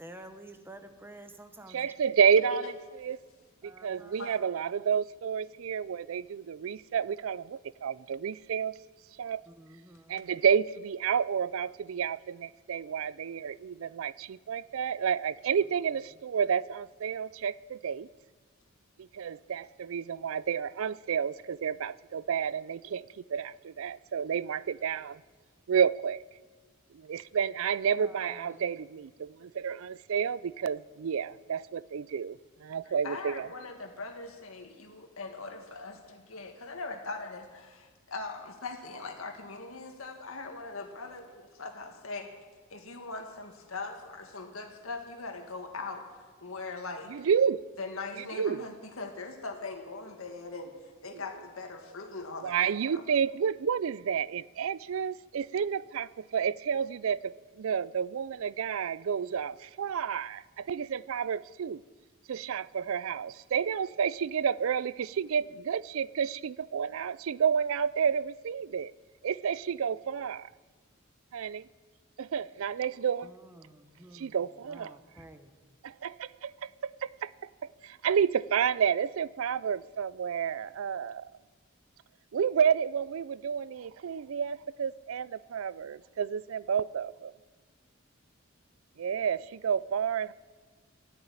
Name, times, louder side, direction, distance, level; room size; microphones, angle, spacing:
voice 1, 0.0-1.9 3.6-4.3 9.5-10.3 28.0-28.7 73.2-74.4 74.7-75.7, right 1 dB, 10° right, 1.0 m, -50 dB
voice 2, 1.7-2.6 3.0-3.2 3.6-8.8 9.2-9.4 10.1-18.1 19.0-25.2 25.7-26.2 26.9-33.5 47.1-47.6 48.3-48.6 52.4-61.8 62.3-68.9 69.2-70.5 71.3-71.7 72.2-73.3 74.1-75.0 75.8-77.3 77.8-81.3 82.3-87.3 89.0-90.3, right 7 dB, 75° right, 0.4 m, -30 dB
voice 3, 32.9-42.3 42.7-46.0 46.4-47.1 47.8-50.7 51.0-52.6 52.8-53.0, left 3 dB, 80° left, 1.8 m, -40 dB
14.0 x 8.8 x 9.8 m
head